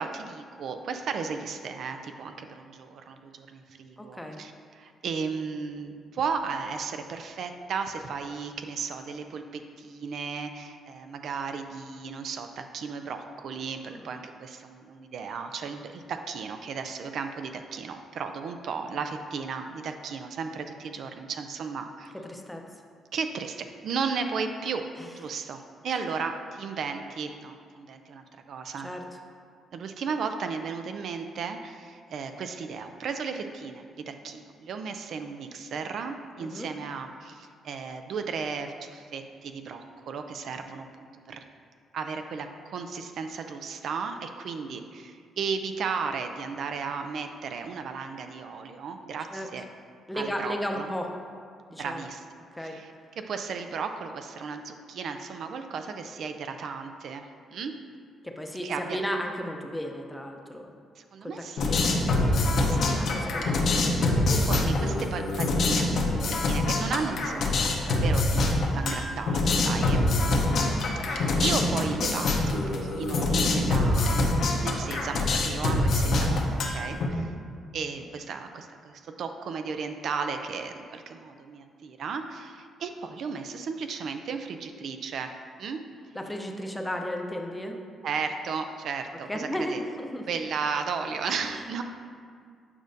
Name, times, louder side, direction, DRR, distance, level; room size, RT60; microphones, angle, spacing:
voice 1, 0.0-22.1 23.1-24.9 25.2-29.0 29.7-40.9 41.3-41.4 41.9-49.6 50.1-50.9 51.8-52.2 52.6-52.9 53.3-57.7 58.6-59.0 61.0-61.9 62.4-63.6 64.3-70.1 71.0-74.2 74.6-77.3 77.7-85.8 88.0-89.8 90.3-91.8, right 5 dB, 65° right, 6 dB, 0.4 m, -35 dB
voice 2, 4.0-4.4 13.9-14.1 22.2-22.6 25.0-25.1 25.9-26.1 28.8-29.0 36.4-36.7 49.3-49.5 50.1-51.1 51.7-52.0 52.5-52.8 58.2-60.7 61.2-61.9 62.3-63.6 70.0-70.1 86.1-87.8 89.3-90.2 91.4-91.8, equal, 10° left, 3 dB, 0.6 m, -35 dB
sound 1, 61.6-77.0, left 2 dB, 65° left, 0.8 m, -25 dB
8.3 x 5.1 x 2.6 m, 2.1 s
cardioid pair, 90°, 0 cm